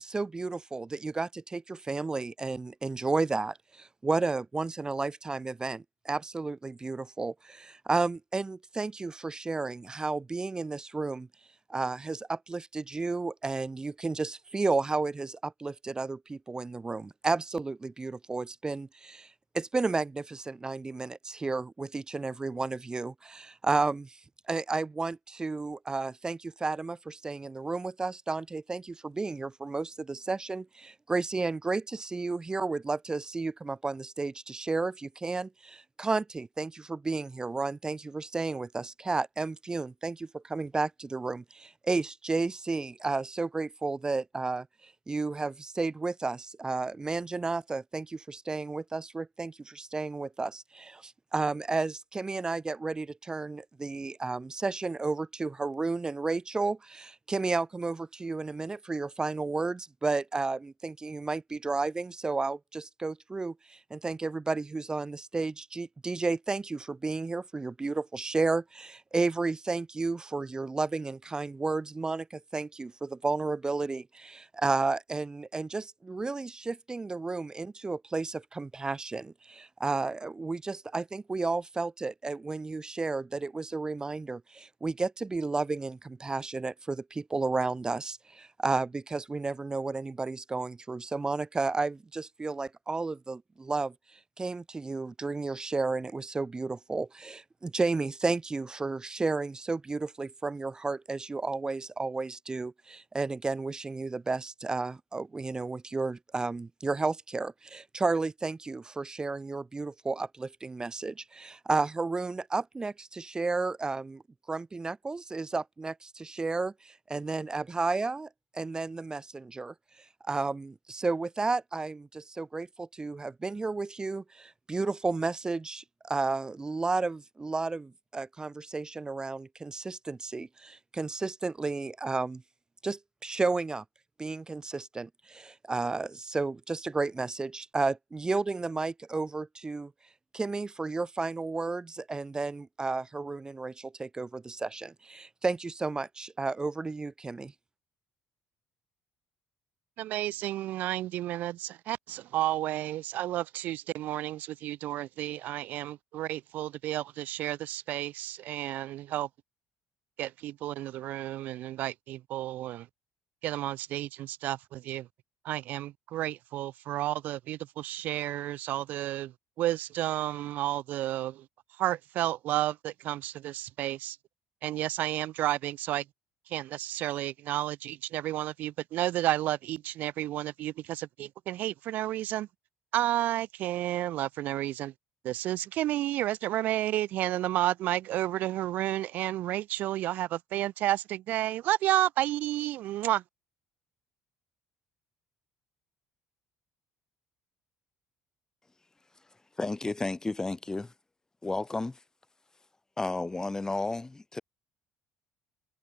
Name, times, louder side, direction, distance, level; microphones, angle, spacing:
voice 1, 0.0-11.3 11.7-24.2 24.5-93.9 94.4-114.2 114.5-118.3 118.5-119.7 120.2-132.4 132.8-133.8 134.2-139.9 140.3-147.5, right 3 dB, 25° right, 0.6 m, -32 dB
voice 2, 150.0-159.3 160.2-162.9 163.4-165.1 165.4-169.3 169.6-171.5 171.8-174.2 174.6-176.0 176.5-182.5 182.9-184.9 185.2-193.2, right 14 dB, 65° right, 0.3 m, -31 dB
voice 3, 199.6-200.9 201.4-202.0 203.0-204.4, left 2 dB, 20° left, 0.9 m, -32 dB
hypercardioid pair, 55°, 3 cm